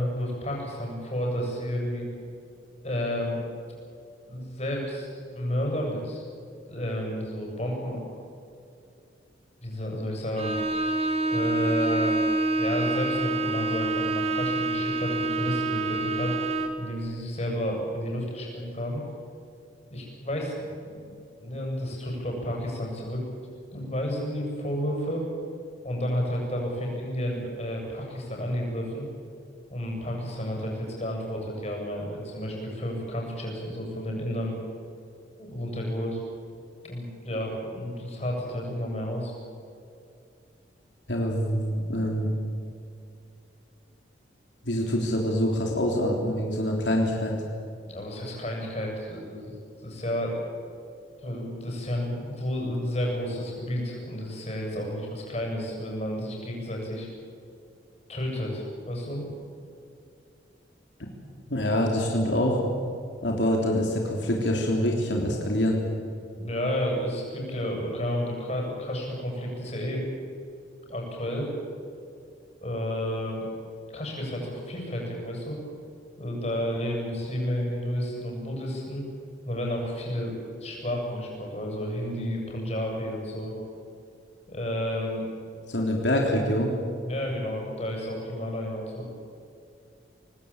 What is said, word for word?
bloß Punks haben vor, dass sie irgendwie äh, selbst Mörder mit äh, so Bomben, wie soll ich sagen, äh, ja, Selbstmordkommando einfach nach Kaschmir geschickt hat und Touristen getötet hat, indem sie sich selber in die Luft gesprengt haben. Ich weiß, ja, das tut, glaube ich, Pakistan zurückweisen, die Vorwürfe. Und dann hat halt daraufhin Indien äh, Pakistan angegriffen. Und Pakistan hat halt jetzt geantwortet, ja, weil zum Beispiel fünf Kampfjets und so von den Indern runtergeholt. Und ja, und das hartet halt immer mehr aus. Ja, aber ähm, wieso tut es aber so krass ausatmen wegen so einer Kleinigkeit? Aber was heißt Kleinigkeit? Das ist ja, das ist ja ein sehr großes Gebiet und das ist ja jetzt auch nicht was Kleines, wenn man sich gegenseitig tötet, weißt du? Ja, das stimmt auch, aber dann ist der Konflikt ja schon richtig am Eskalieren. Ja, ja, es gibt ja, der Kaschmir-Konflikt ist ja eh aktuell. Äh, Kaschmir ist halt so vielfältig, weißt du? Da leben Muslime, Hinduisten und Buddhisten. Da werden auch viele Sprachen gesprochen, also Hindi, Punjabi und so. Ähm, so eine Bergregion? Ja, genau, da ist auch Himalaya und so.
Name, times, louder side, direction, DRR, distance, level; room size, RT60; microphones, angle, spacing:
voice 1, 0.0-2.1 2.8-3.4 4.3-6.2 6.7-8.0 9.6-10.6 11.3-12.2 12.6-16.5 16.8-19.0 19.9-21.2 21.4-23.2 23.7-25.3 25.8-29.1 29.7-34.5 35.4-36.2 36.8-39.3 47.9-49.6 49.8-50.4 51.2-57.1 58.1-59.3 66.4-70.1 70.9-71.5 72.6-73.5 73.9-75.6 76.2-79.0 79.4-83.5 84.5-85.3 87.0-89.1, equal, 35° left, 0 dB, 8.0 m, -31 dB
Bowed string instrument, 10.4-16.9, right 2 dB, 35° right, 1.8 m, -27 dB
voice 2, 41.1-42.3 44.6-47.3 61.5-62.6 63.2-65.8 85.7-86.8, equal, 85° left, 0 dB, 3.5 m, -25 dB
25.5 x 19.5 x 8.9 m, 2.5 s
head